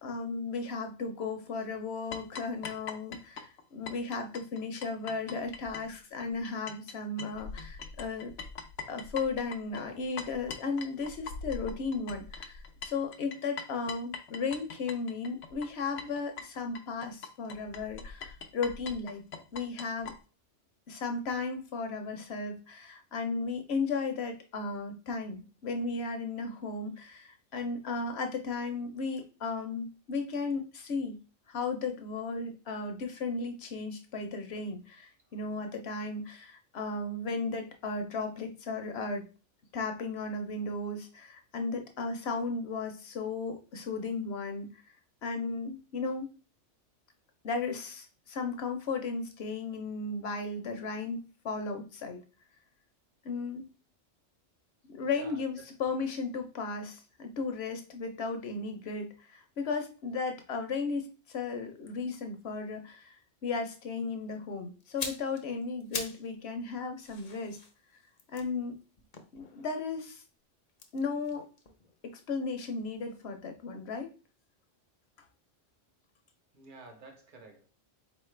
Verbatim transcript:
um, we have to go for a walk uh, now. We have to finish our uh, tasks and have some uh, uh, uh, food and uh, eat, uh, and this is the routine one. So if that um, rain came in, we have uh, some pass for our routine life. We have some time for ourselves, and we enjoy that uh, time when we are in a home. And uh, at the time we um, we can see how that world uh, differently changed by the rain. You know, at the time um, when that uh, droplets are uh, tapping on our windows, and that uh, sound was so soothing one. And you know, there is some comfort in staying in while the rain fall outside. And rain Yeah. gives permission to pass and to rest without any guilt, because that uh, rain is a reason for uh, we are staying in the home. So without any guilt we can have some rest. And there is no explanation needed for that one, right? Yeah, that's correct.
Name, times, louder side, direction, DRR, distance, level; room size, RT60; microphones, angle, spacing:
voice 1, 0.0-8.3 8.9-19.2 19.5-20.1 20.9-31.2 31.5-39.3 39.7-44.8 45.2-46.3 47.4-51.2 51.4-52.2 53.2-53.7 54.9-67.6 68.3-68.8 69.3-70.2 70.9-71.5 72.0-74.1, left 4 dB, 60° left, 6 dB, 0.9 m, -35 dB
sound 1, 2.1-6.9 7.2-20.2, left 5 dB, 85° left, 1.0 m, -42 dB
voice 2, 55.0-55.7 76.5-77.7, right 3 dB, 45° right, 3 dB, 1.0 m, -50 dB
sound 2, 64.8-66.3 66.6-69.9 70.7-72.7 73.0-73.2, left 4 dB, 45° left, 0.6 m, -43 dB
4.2 x 3.1 x 3.2 m, 0.34 s
omnidirectional pair, 1.2 m